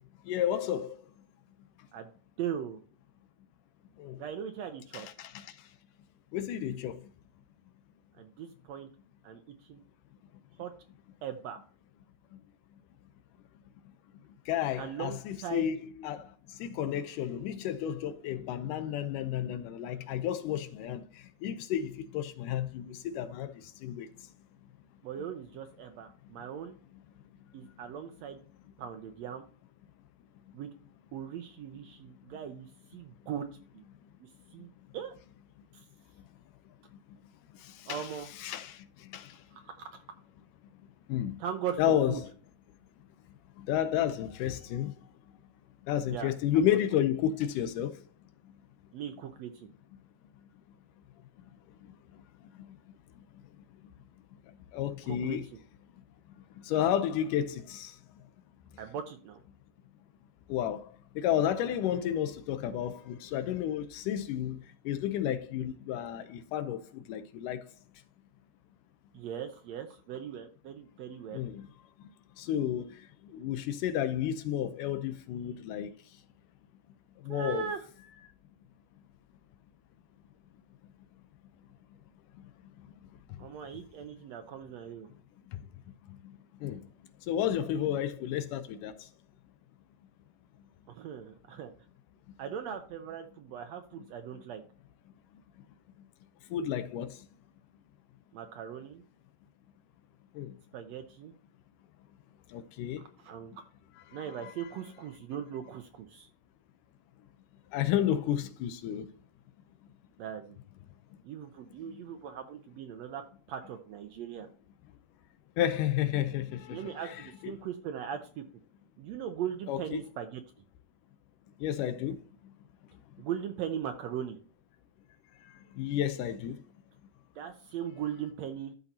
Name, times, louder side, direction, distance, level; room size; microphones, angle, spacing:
voice 1, 0.3-1.0 4.0-4.2 4.9-5.5 6.3-7.0 14.5-16.3 16.6-21.0 21.4-23.5 23.8-24.1 37.6-38.1 38.4-39.4 41.1-41.4 41.8-42.3 43.6-44.9 45.9-47.9 54.7-55.5 56.6-58.0 60.5-60.9 61.2-64.6 64.9-67.6 71.3-71.7 72.4-73.0 73.3-75.9 77.3-77.7 85.5-85.6 86.6-86.9 87.3-89.1 96.5-97.2 100.4-100.5 102.5-103.0 104.1-104.7 107.7-109.1 115.6-117.5 119.7-120.0 121.6-122.2 125.8-126.6, left 10 dB, 80° left, 2.2 m, -31 dB
voice 2, 2.4-2.8 4.2-5.1 8.2-8.9 9.2-9.8 10.6-10.7 11.2-11.6 14.8-15.7 25.0-26.8 27.5-28.4 28.8-29.4 30.5-30.7 31.1-33.4 33.7-33.8 34.2-34.7 34.9-35.1 35.7-35.8 37.9-38.3 39.5-40.0 41.4-42.2 46.1-46.8 48.9-49.7 55.1-55.4 58.8-59.4 69.1-71.5 77.3-77.8 83.4-85.1 90.9-91.7 92.4-94.6 98.3-99.0 100.7-101.3 103.0-103.6 104.1-106.3 110.2-110.6 111.2-113.2 113.5-114.5 116.7-118.4 119.0-120.4 123.2-124.4 127.3-128.8, right 9 dB, 85° right, 1.5 m, -39 dB
13.0 x 5.5 x 2.8 m
omnidirectional pair, 3.9 m